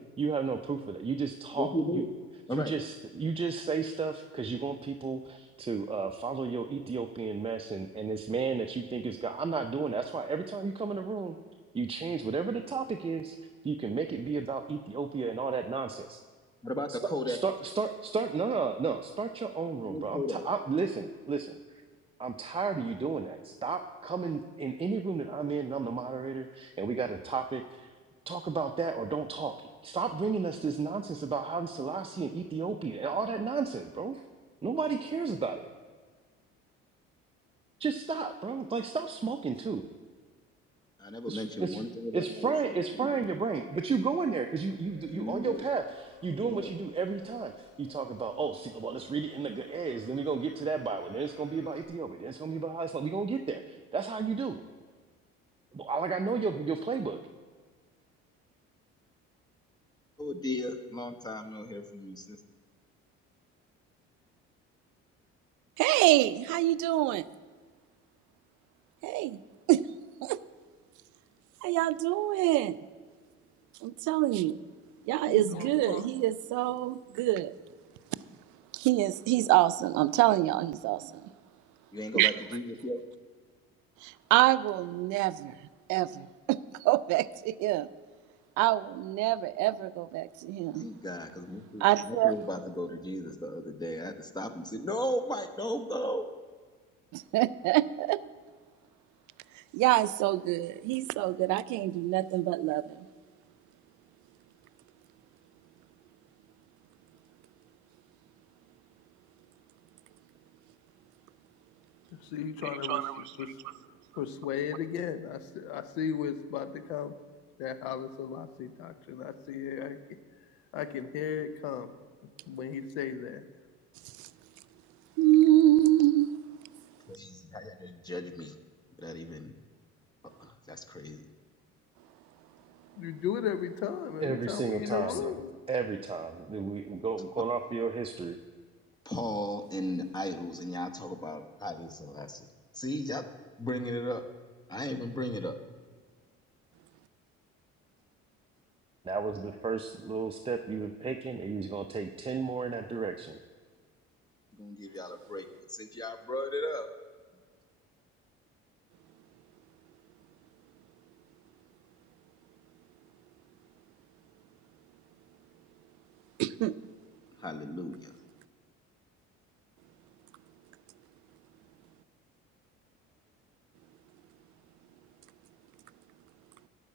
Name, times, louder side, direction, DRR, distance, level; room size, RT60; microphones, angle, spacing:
voice 1, 0.2-1.7 2.5-11.4 11.7-13.4 13.6-16.2 16.9-17.0 17.3-21.6 22.2-27.9 28.3-34.2 34.6-35.7 37.8-39.9 41.3-41.8 42.1-54.6 55.7-57.2 134.2-135.4 135.7-138.4 149.0-153.4, right 5 dB, 20° right, 5 dB, 0.5 m, -33 dB
voice 2, 1.5-2.0 2.5-2.7 16.6-17.4 19.8-20.4 41.0-43.7 45.1-45.6 46.4-46.7 60.2-62.4 81.9-83.0 90.7-96.3 127.1-128.5 129.0-129.5 130.4-131.2 139.0-142.5 142.7-143.2 143.6-144.2 144.7-145.6 154.6-156.9 167.4-168.1, left 1 dB, 15° left, 8 dB, 1.0 m, -36 dB
sound 1, 44.8-51.8, left 3 dB, 50° left, 1.6 m, -55 dB
voice 3, 65.8-67.2 69.0-69.4 69.7-69.8 70.2-70.4 71.6-72.8 73.8-74.6 75.0-77.5 78.7-81.3 82.1-82.3 84.0-85.5 85.9-87.9 88.6-90.9 91.8-92.3 97.1-98.2 99.7-103.1 112.6-113.3 124.2-124.3 125.2-126.3 166.4-166.7, right 16 dB, 70° right, 15 dB, 0.5 m, -26 dB
voice 4, 75.3-76.1 112.3-113.5 114.2-117.1 117.6-120.0 120.7-121.9 122.5-123.4 133.0-135.5, left 9 dB, 90° left, 12 dB, 0.7 m, -35 dB
11.5 x 4.8 x 8.4 m, 1.5 s
supercardioid pair, 75°, 31 cm